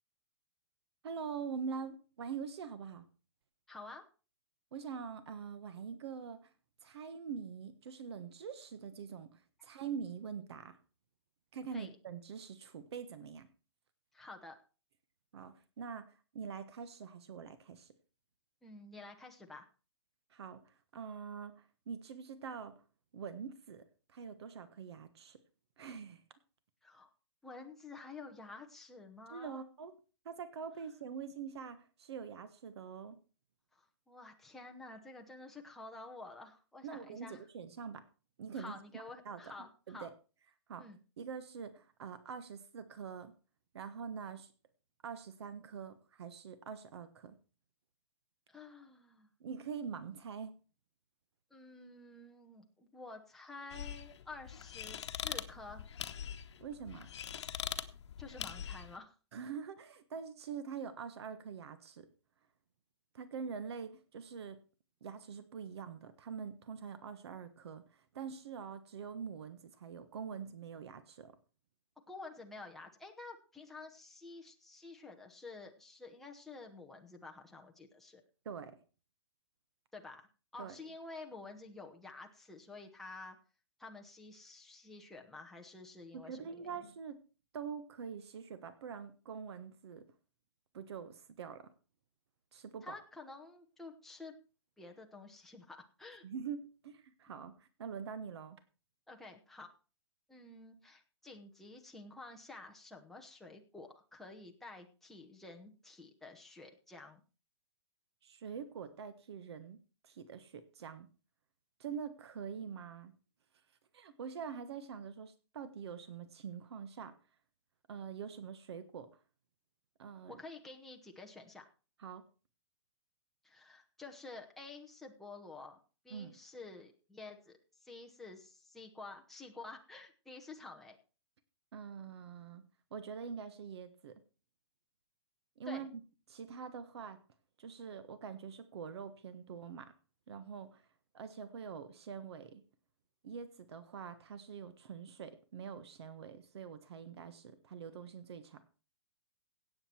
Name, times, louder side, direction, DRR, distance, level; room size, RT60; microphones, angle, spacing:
voice 1, 1.0-3.1 4.7-6.4 6.8-10.8 11.5-13.5 15.3-17.9 20.3-22.8 23.1-23.8 24.1-25.4 25.8-26.2 29.3-29.9 30.2-33.2 36.8-38.0 38.4-39.5 39.9-40.1 40.7-40.9 41.2-43.3 43.7-44.5 45.0-47.4 49.4-50.6 56.6-57.1 59.3-62.1 63.1-64.6 65.0-71.3 78.4-78.8 80.6-80.8 86.1-87.2 87.5-90.0 90.7-91.7 92.5-92.9 96.2-98.6 108.2-109.8 110.0-111.1 111.8-113.1 113.9-117.1 117.9-119.1 120.0-120.4 122.0-122.2 126.1-126.3 131.7-132.6 132.9-134.1 135.6-136.0 136.3-137.2 137.6-139.9 140.3-140.8 141.1-142.6 143.2-148.6, right 6 dB, 65° right, 12 dB, 1.4 m, -44 dB
voice 2, 3.7-4.0 11.7-11.9 14.1-14.6 18.6-19.7 26.8-27.1 27.4-29.6 33.7-37.4 38.5-40.1 40.8-41.0 48.5-49.3 51.5-55.8 58.2-59.1 72.1-78.2 79.9-83.4 83.8-86.8 92.8-94.3 94.8-96.2 99.1-99.7 100.3-107.2 120.3-121.6 123.4-131.0 135.7-135.9, left 3 dB, ahead, 1 dB, 1.0 m, -50 dB
sound 1, 53.7-59.0, left 8 dB, 75° left, 1.1 m, -43 dB
17.0 x 7.9 x 4.5 m, 0.35 s
hypercardioid pair, 175°, 15 cm